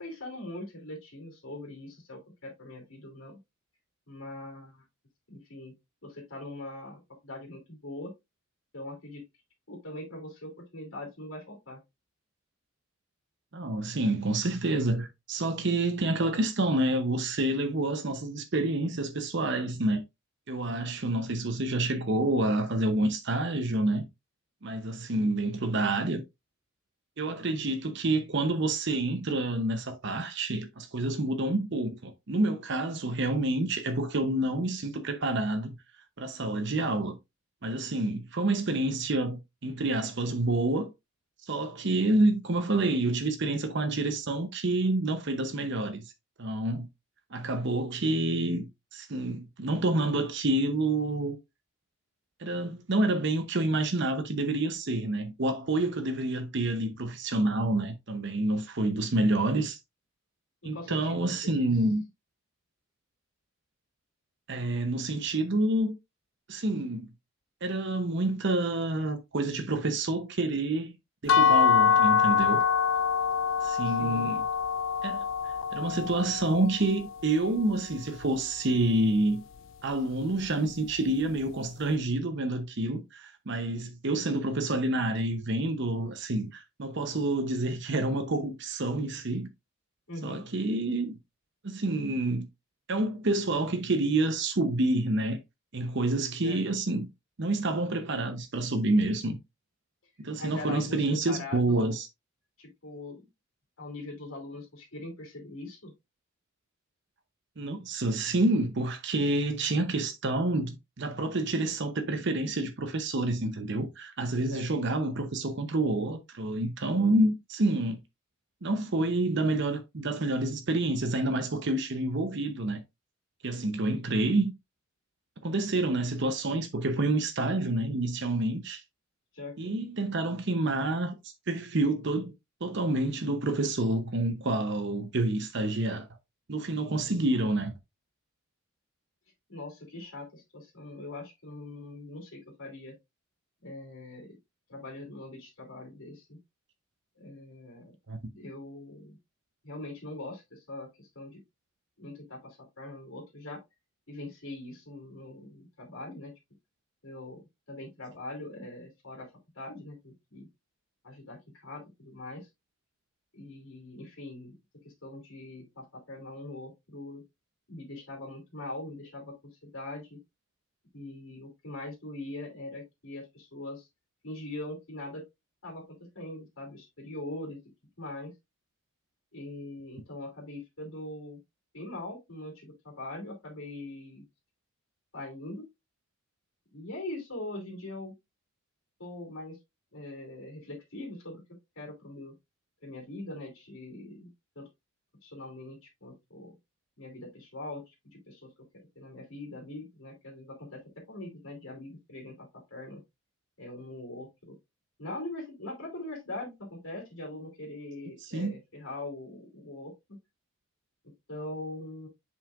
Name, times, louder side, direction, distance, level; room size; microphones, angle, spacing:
voice 1, 0.0-3.4 4.1-4.8 5.3-5.7 6.0-8.1 8.7-9.2 9.7-11.8 60.6-61.7 73.8-74.3 90.1-90.4 96.4-96.6 100.4-101.9 102.6-103.3 103.8-105.9 114.5-114.6 129.3-129.7 139.5-142.9 143.6-144.4 144.7-146.4 147.2-147.9 148.3-149.2 149.6-151.4 152.0-153.6 154.1-156.3 157.0-160.5 161.0-162.5 163.3-164.5 164.8-167.2 167.7-170.2 170.9-173.9 174.2-175.2 175.6-177.6 178.0-178.3 179.3-181.4 181.7-184.2 185.1-185.7 186.7-188.1 189.0-189.6 189.9-191.4 191.8-192.3 192.8-194.7 195.2-196.5 197.0-198.5 198.9-200.8 201.1-203.0 203.6-204.6 205.0-210.2 211.3-212.1, left 2 dB, 80° left, 3.0 m, -42 dB
voice 2, 13.5-20.0 20.5-24.0 24.6-26.2 27.2-35.8 36.2-37.2 37.6-40.9 41.5-46.1 46.4-46.9 47.3-51.4 52.4-59.8 60.6-62.0 64.5-65.9 66.5-67.1 67.6-71.0 71.2-72.6 73.6-74.4 75.0-79.4 79.8-89.5 90.2-91.1 91.6-92.5 92.9-95.4 95.7-97.1 97.4-99.4 100.2-102.1 107.6-118.0 118.6-122.8 123.4-124.5 125.4-128.8 129.6-132.3 132.6-136.1 136.5-137.7 148.1-148.3 208.2-208.5, right 2 dB, 60° right, 0.8 m, -28 dB
sound 1, 71.3-77.1, left 7 dB, 65° left, 0.4 m, -25 dB
7.4 x 5.6 x 2.5 m
head